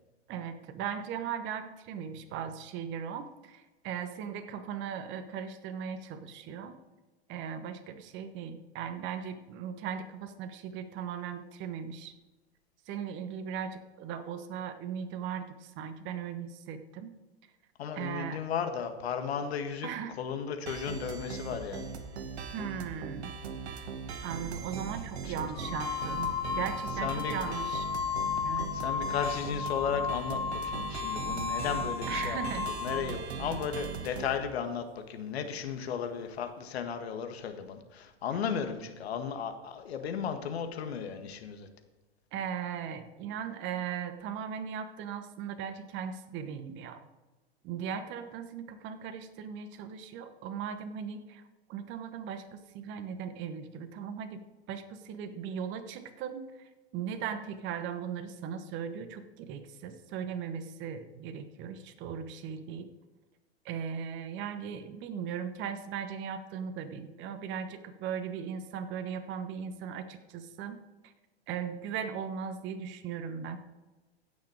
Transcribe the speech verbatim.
Evet, bence hala bitirememiş bazı şeyleri o. Ee, senin de kafanı e, karıştırmaya çalışıyor. Ee, başka bir şey değil. Yani bence m, kendi kafasında bir şeyleri tamamen bitirememiş. Seninle ilgili birazcık da olsa ümidi var gibi sanki. Ben öyle hissettim. Ama Ee, ümidim var da parmağında yüzük, kolunda çocuğun dövmesi var yani. hmm, Anladım. O zaman çok Şimdi yanlış yaptın. Gerçekten sen çok bir yanlış. Evet. sen bir karşı cins olarak anlat bakayım. Şimdi bunu neden böyle bir şey yaptı bu? Nereye yaptı? Ama böyle detaylı bir anlat bakayım. Ne düşünmüş olabilir? Farklı senaryoları söyle bana. Anlamıyorum çünkü. Anla, a- a- ya benim mantığıma oturmuyor yani işin özeti. Ee, inan e, tamamen ne yaptığını aslında bence kendisi de bilmiyor. Diğer taraftan senin kafanı karıştırmaya çalışıyor. O madem hani unutamadın başkasıyla neden evlilik gibi? Tamam hadi başkasıyla bir yola çıktın. Neden tekrardan bunları sana söylüyor? Çok gereksiz. Söylememesi gerekiyor. Hiç doğru bir şey değil. Ee, Yani bilmiyorum. Kendisi bence ne yaptığını da bilmiyor. Birazcık böyle bir insan, böyle yapan bir insan açıkçası e, güven olmaz diye düşünüyorum ben.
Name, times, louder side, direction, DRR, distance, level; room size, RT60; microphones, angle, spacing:
voice 1, 0.3-6.8 7.3-12.1 12.9-17.1 17.9-18.4 19.8-20.2 22.5-23.3 24.2-27.9 28.4-28.7 32.1-32.7 42.3-47.0 47.6-51.4 51.7-54.4 54.7-62.9 63.6-70.8 71.5-73.6, right 7 dB, 35° right, 8 dB, 1.2 m, -38 dB
voice 2, 17.8-19.9 20.2-21.9 25.3-25.5 27.0-27.3 28.7-32.4 32.8-41.7, left 7 dB, 75° left, 7 dB, 1.8 m, -35 dB
sound 1, 20.7-34.4, right 6 dB, 85° right, 1.3 m, -39 dB
sound 2, 24.5-24.6 25.4-33.2, left 7 dB, 15° left, 0.4 m, -34 dB
16.0 x 6.4 x 5.0 m, 1.2 s
hypercardioid pair, 125°, 32 cm